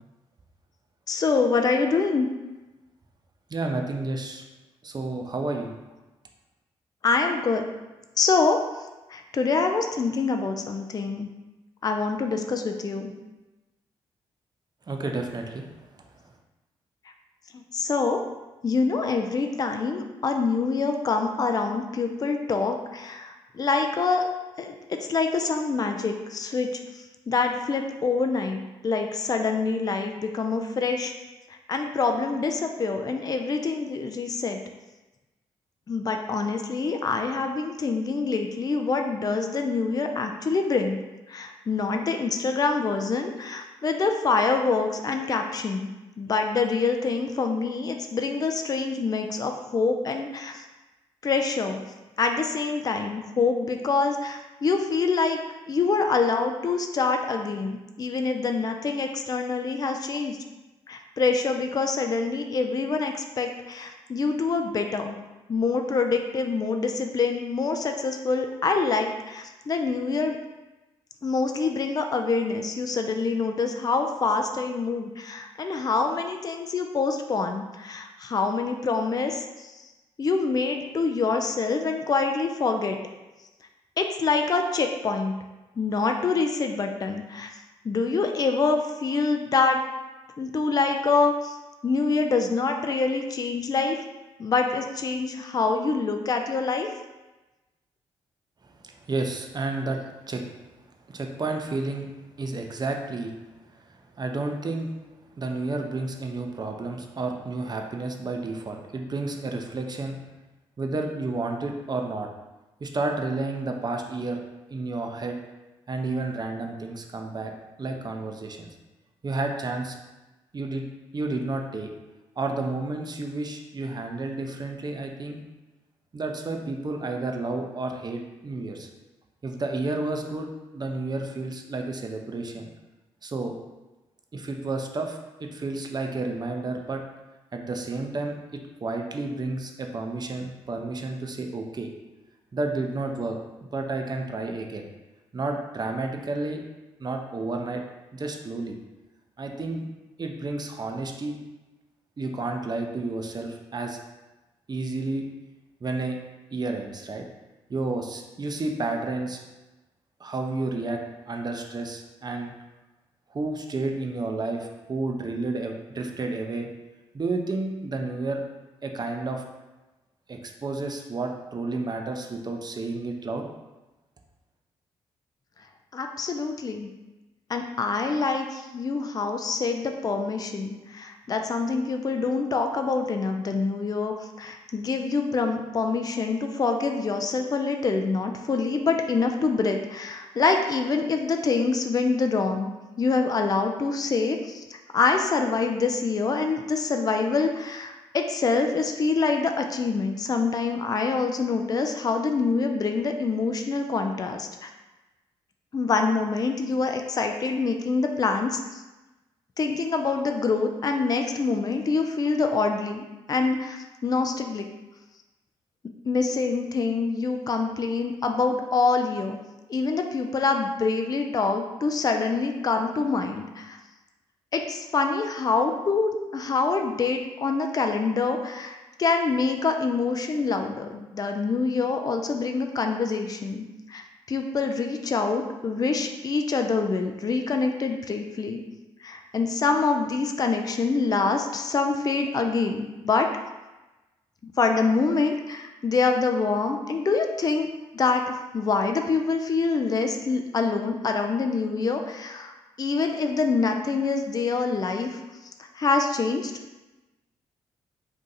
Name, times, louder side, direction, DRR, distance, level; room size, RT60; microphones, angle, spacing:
voice 1, 1.1-2.3 7.0-7.7 8.2-8.6 9.1-11.3 11.8-13.1 17.5-18.3 18.6-24.3 24.6-31.1 31.7-34.6 35.9-41.0 41.3-45.9 46.2-50.6 51.2-51.8 52.2-55.4 55.7-60.4 60.9-65.2 65.5-70.4 71.2-79.7 80.2-83.0 84.0-85.3 85.8-87.5 87.8-89.8 90.4-91.6 91.8-94.0 94.4-96.9 175.9-176.9 177.5-204.7 205.7-208.8 209.6-214.6 216.0-219.4 219.7-223.8 224.5-234.0 234.3-238.6 239.0-243.3 244.4-247.7 247.9-255.2 255.7-256.5, left 4 dB, 30° left, 5 dB, 0.4 m, -25 dB
voice 2, 3.5-4.4 4.8-5.7 14.9-15.6 99.1-100.0 100.3-100.4 101.1-102.1 102.4-103.3 104.2-104.9 105.4-110.2 110.8-112.3 112.8-114.4 114.7-115.4 115.9-117.5 117.8-118.7 119.2-120.0 120.5-120.8 121.1-121.9 122.4-125.4 126.1-128.9 129.4-132.7 133.2-133.5 134.3-137.0 137.5-141.9 142.5-143.4 143.7-144.9 145.3-146.6 147.0-147.8 148.1-148.8 149.4-149.9 150.2-151.4 152.2-154.0 154.7-155.2 155.8-156.2 156.5-157.2 157.7-159.4 160.2-161.0 161.3-162.5 163.3-166.7 167.1-168.4 168.8-169.4 170.3-173.4, right 2 dB, 35° right, 3 dB, 0.5 m, -31 dB
2.7 x 2.4 x 3.9 m, 1.1 s
hypercardioid pair, 45°, 12 cm